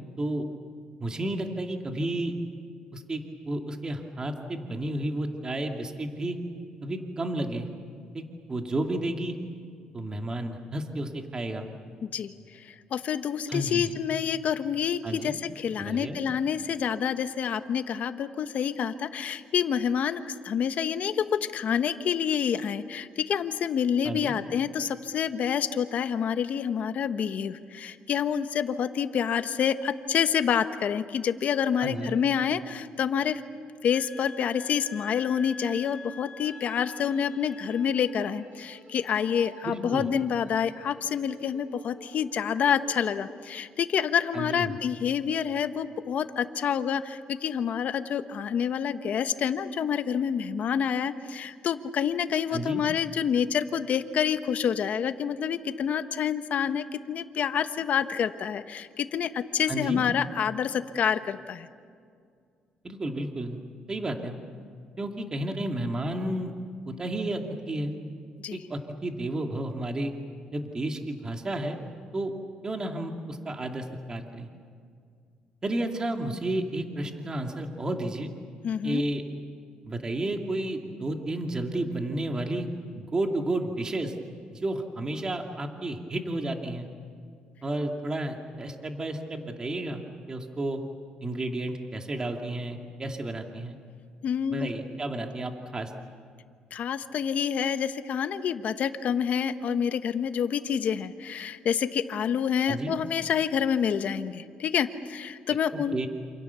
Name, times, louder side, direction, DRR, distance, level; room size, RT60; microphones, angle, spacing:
voice 1, 1.0-2.3 2.9-6.4 6.8-7.7 8.1-9.4 9.9-11.7 13.5-13.9 15.0-15.4 15.8-16.2 24.0-24.4 31.8-32.2 39.6-40.1 44.3-44.7 52.5-52.8 59.7-60.0 62.8-63.6 63.9-64.4 65.0-66.5 66.9-67.9 68.5-70.1 70.5-71.8 72.1-72.3 72.6-74.5 75.6-78.3 78.8-79.2 79.8-82.7 82.9-84.1 84.5-86.9 87.6-90.0 90.3-90.8 91.2-93.8 94.5-95.9 102.7-103.0 105.7-106.1, right 1 dB, 25° right, 3 dB, 2.3 m, -32 dB
voice 2, 12.0-33.4 33.8-61.7 68.4-68.6 78.6-79.0 94.2-94.7 96.7-106.1, left 8 dB, 55° left, 10 dB, 1.3 m, -28 dB
sound 1, 33.9-38.2, left 4 dB, 25° left, 2.1 m, -45 dB
sound 2, 36.4-43.4, right 2 dB, 70° right, 4.1 m, -52 dB
28.0 x 28.0 x 7.0 m, 2.2 s
cardioid pair, 115°, 3 cm